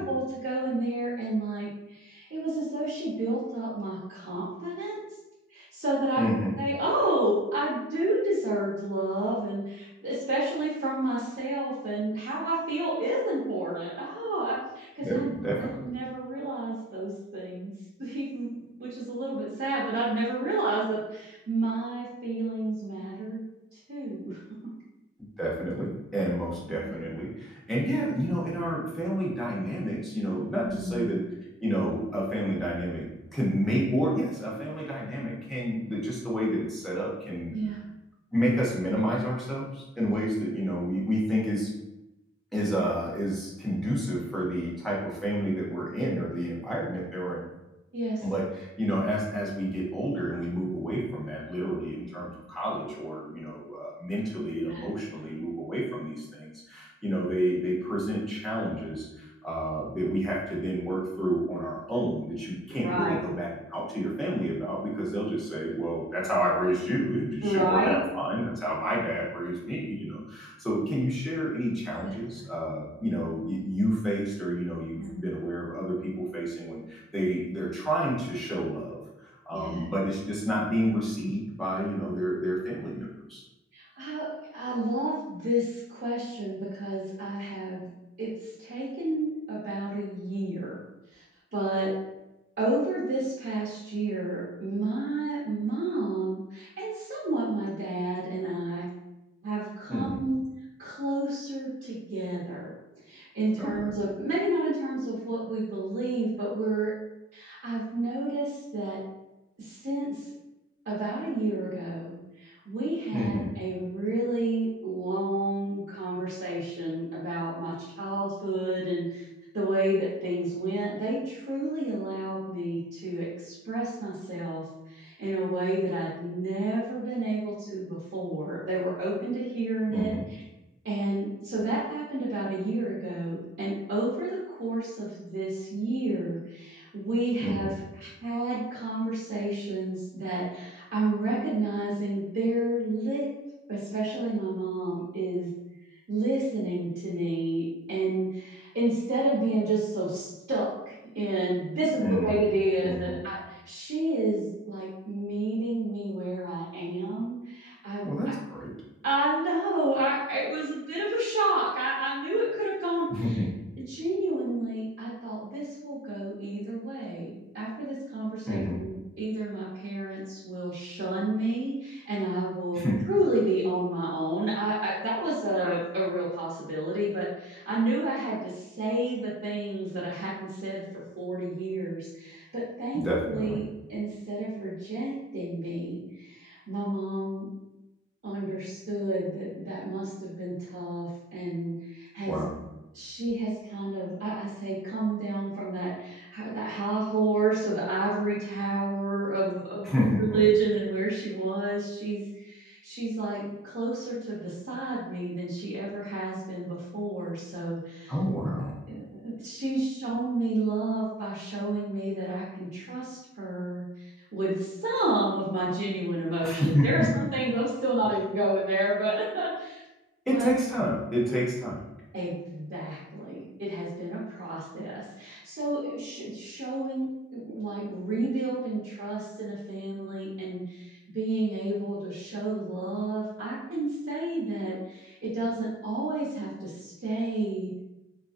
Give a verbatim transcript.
able to go in there and, like it was as though she built up my confidence so that I could Mhm. say, "Oh, I do deserve love, and especially from myself, and how I feel is important." Oh, I 'cause Yeah, I I'd definitely. never realized those things, even which is a little bit sad, but I'd never realized that my feelings mattered too. Definitely, and most definitely. And yeah, you know, in our family dynamics, you know, not to say Mhm. that, you know, a family dynamic can make or yes, a family dynamic can the just the way that it's set up can Yeah. make us minimize ourselves in ways that, you know, we we think is is, uh is conducive for the type of family that we're in or the environment that we're in. Yes. But, you know, as as we get older and we move away from that literally in terms of college or, you know, uh, mentally and emotionally move away from these things, you know, they they present challenges uh, that we have to then work through on our own that you can't really Right. go back and talk to your family about because they'll just say, "Well, that's how I raised you. It just should work Right. out fine. That's how my dad raised me," you know? So can you share any challenges, uh, you know, y- you faced or, you know, you've Mhm. been aware of other people facing when they they're trying to show love, um, Yeah. but it's just not being received by, you know, their their family members. I I love this question because I have it's taken about a year, but over this past year, my mom and somewhat my dad and I have Mhm. come closer together in Okay. terms of maybe not in terms of what we believe, but we're I've noticed that since about a year ago, we had Mhm. a really long conversation about my childhood and the way that things went. They truly allowed me to express myself in a way that I'd never been able to before. They were open to hearing it. Mhm. And so that happened about a year ago. And over the course of this year, we have Mhm. had conversations that I'm recognizing they're lit, especially my mom is listening to me. And instead of being just so stuck in this is the way Mhm. it is, and Mhm. I, she is like meeting me where I am. I Well, that's great. I know, I it was a bit of a shock. I I knew it could have gone genuinely, I thought this will go either way. After this Mhm. conversation, either my parents will shun me and I will truly be on my own. I, I that was a, a real possibility, but I knew I had to say the things that I hadn't said for forty years. But Definitely. thankfully, instead of rejecting me, my mom understood that that must have been tough and has Wow. she has kind of I, I say come down from that hi- that high horse or the ivory tower of of religion and where she was she's she's like closer to beside me than she ever has been before. So Oh, wow. she's shown me love by showing me that I can trust her with some of my genuine emotions. There are some things I'm still not even going there, but It but takes time. It takes time. exactly. It has been a process. So uh, sh- showing like rebuilding trust in a family and being able to show love, I can say that it doesn't always have to stay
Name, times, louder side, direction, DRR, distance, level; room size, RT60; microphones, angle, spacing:
voice 1, 0.0-5.0 5.5-6.2 6.6-17.7 18.0-23.4 23.7-24.4 26.7-27.0 30.6-31.1 37.5-37.8 40.0-40.2 47.9-48.2 54.7-55.2 62.8-63.2 67.4-68.0 72.0-72.1 74.9-75.1 79.5-79.9 83.7-87.9 88.2-90.7 91.1-91.2 91.5-91.9 92.6-98.9 99.4-100.4 100.8-102.7 103.1-106.9 107.3-109.0 109.6-110.3 110.9-119.3 119.5-130.4 130.8-137.7 138.0-143.3 143.7-145.5 146.1-158.3 159.0-163.1 163.9-180.8 181.2-183.6 183.9-187.5 188.2-192.4 192.9-199.9 200.2-208.1 208.9-219.8 220.3-220.5 222.1-237.8, right 2 dB, 55° right, -8 dB, 0.7 m, -30 dB
voice 2, 6.2-6.5 15.0-15.9 25.2-31.2 31.6-37.6 38.3-41.7 42.5-47.5 48.2-83.4 99.9-100.2 103.6-103.7 113.1-113.5 129.9-130.2 137.4-137.7 152.0-152.4 152.8-153.1 158.0-158.7 163.1-163.5 168.5-168.8 172.7-173.0 182.9-183.6 192.3-192.5 199.9-200.4 208.1-208.8 216.4-217.1 220.3-221.8, equal, ahead, -7 dB, 0.6 m, -30 dB
2.7 x 2.5 x 2.5 m, 0.95 s
head